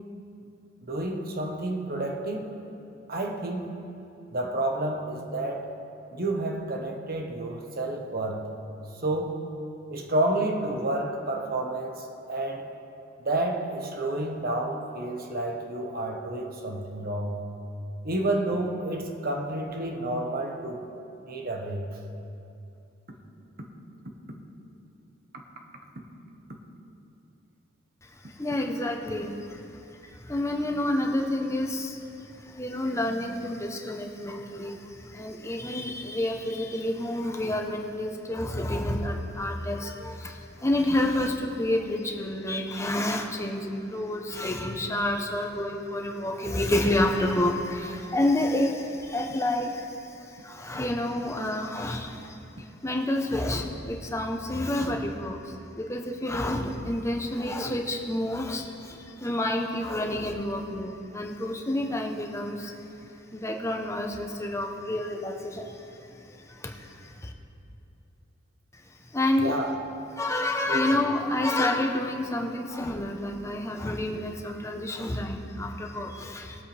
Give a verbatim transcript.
doing something productive? I think the problem is that you have connected your self worth so strongly to work performance, and that slowing down feels like you are doing something wrong, even though it's completely normal to need a break. Yeah, exactly. And when you know another thing is, you know, learning to disconnect mentally. And even we are physically home, we are mentally still sitting at our, our desk. And it helps us to create ritual like you know, changing clothes, taking showers, or going for a walk immediately after work. And they act act like, you know, uh, mental switch. It sounds simple, but it works. Because if you don't intentionally switch modes, the mind keep running in work mode, and crucially time becomes background noise instead of real relaxation. Yeah, And you know, I started doing something similar, like I have twenty minutes of transition time after work.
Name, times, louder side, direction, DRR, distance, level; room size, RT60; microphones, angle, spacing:
voice 1, 0.8-2.5 3.1-3.8 4.3-5.7 6.1-8.5 9.0-9.4 9.9-12.7 13.2-17.4 18.0-20.9 21.2-21.8 69.4-69.7 70.7-71.0, right 1 dB, 50° right, 2 dB, 1.3 m, -30 dB
voice 2, 28.4-29.6 30.3-32.0 32.4-52.3 52.8-62.7 63.3-65.8 66.5-67.3 69.1-69.5 70.2-76.6, left 1 dB, 15° left, 1 dB, 0.9 m, -29 dB
21.0 x 7.8 x 3.4 m, 2.8 s
head